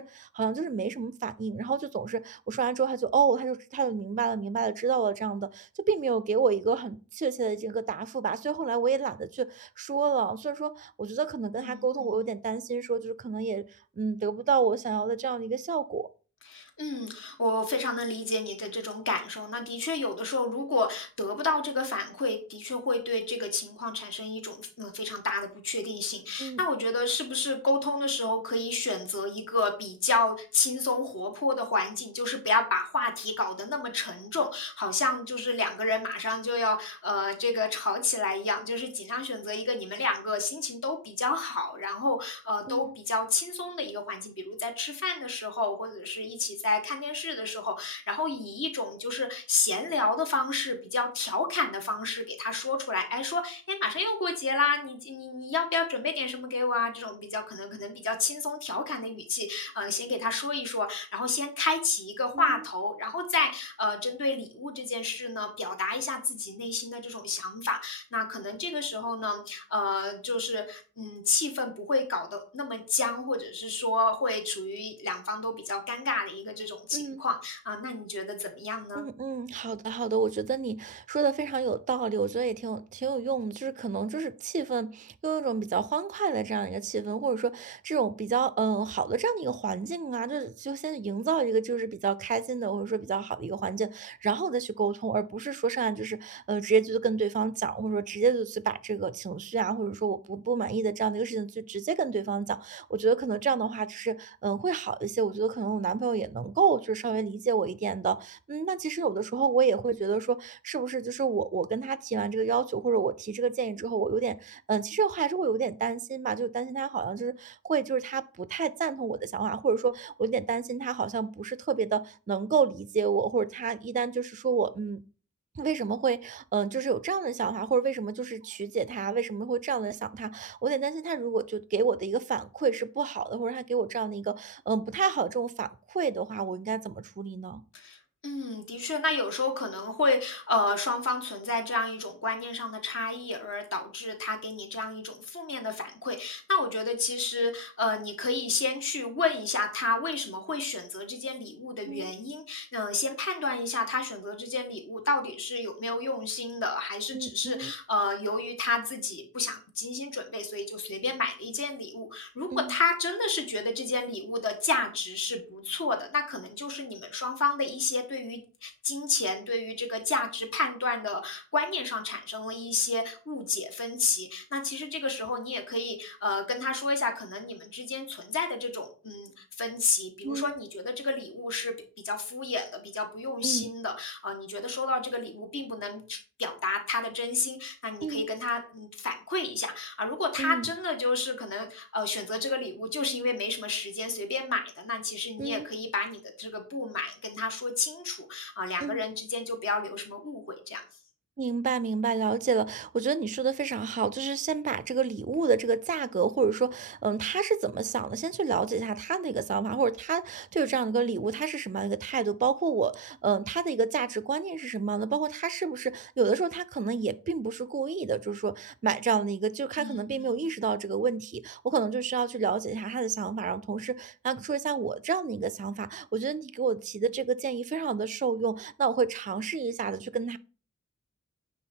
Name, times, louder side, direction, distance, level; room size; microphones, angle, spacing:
voice 1, 0.0-13.6 14.0-16.1 26.4-26.6 42.7-42.9 62.3-62.6 76.9-77.2 78.9-125.0 125.6-137.6 151.9-152.1 157.1-157.7 162.5-162.8 180.2-180.5 183.4-183.7 188.0-188.3 190.4-190.7 195.4-195.7 198.8-199.0 201.4-230.4, right 6 dB, 35° right, 0.3 m, -29 dB
voice 2, 11.6-12.2 16.5-79.0 137.7-179.3 179.6-181.7 182.0-200.8 219.8-220.5, left 3 dB, 60° left, 1.4 m, -30 dB
9.5 x 3.5 x 4.4 m
head